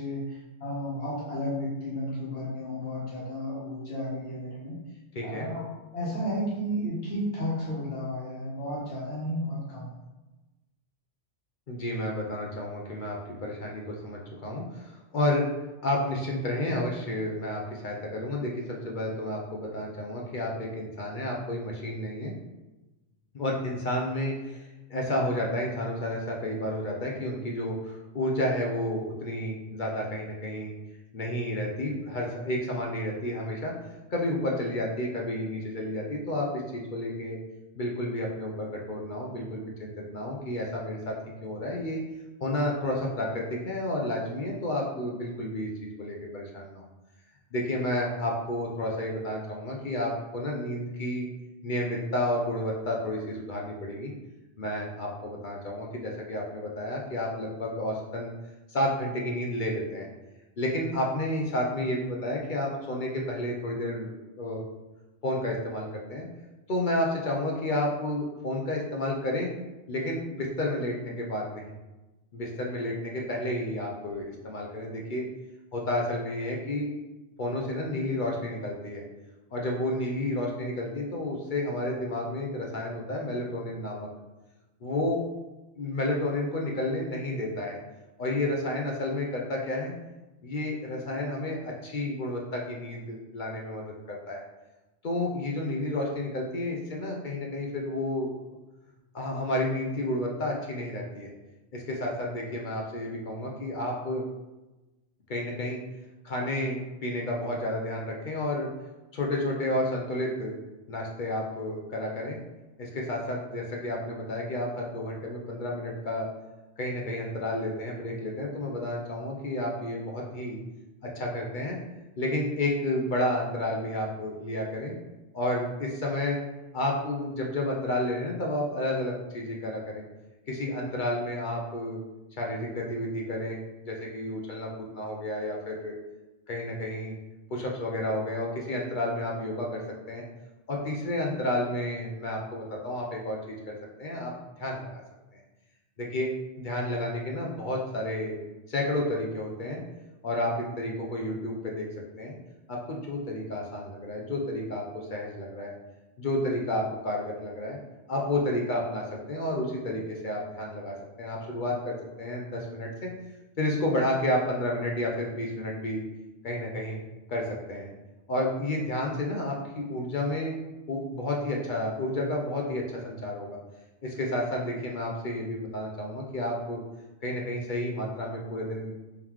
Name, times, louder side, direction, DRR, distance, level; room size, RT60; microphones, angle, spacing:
voice 1, 0.0-4.7 5.2-5.6 5.9-9.8, equal, 70° left, -7 dB, 1.4 m, -33 dB
voice 2, 5.1-5.5 11.7-15.5 15.8-22.3 23.3-30.7 31.1-33.7 34.1-37.4 37.8-41.2 41.4-42.0 42.4-46.9 47.5-51.3 51.6-54.1 54.6-58.3 58.7-60.1 60.6-64.6 65.2-66.3 66.7-69.5 69.9-71.8 72.3-75.2 75.7-76.9 77.4-79.0 79.5-84.1 84.8-85.2 85.8-87.8 88.2-89.9 90.4-94.4 95.0-98.3 99.1-101.3 101.7-104.2 105.3-105.8 106.2-108.7 109.1-110.5 110.9-112.4 112.8-116.3 116.8-120.6 121.2-121.8 122.2-124.9 125.3-126.4 126.7-130.0 130.5-132.0 132.4-135.9 136.5-137.2 137.5-139.8 140.1-140.2 140.7-143.7 144.0-144.3 144.6-145.0 145.3-145.4 146.0-146.3 146.6-148.4 148.7-149.8 150.2-151.9 152.2-152.3 152.7-155.7 156.2-157.8 158.1-163.1 163.6-166.0 166.4-167.0 167.3-167.9 168.3-170.6 170.9-173.6 174.0-176.8 177.2-178.9, left 1 dB, 55° left, -1 dB, 0.6 m, -31 dB
3.7 x 3.5 x 3.0 m, 1.1 s
omnidirectional pair, 1.2 m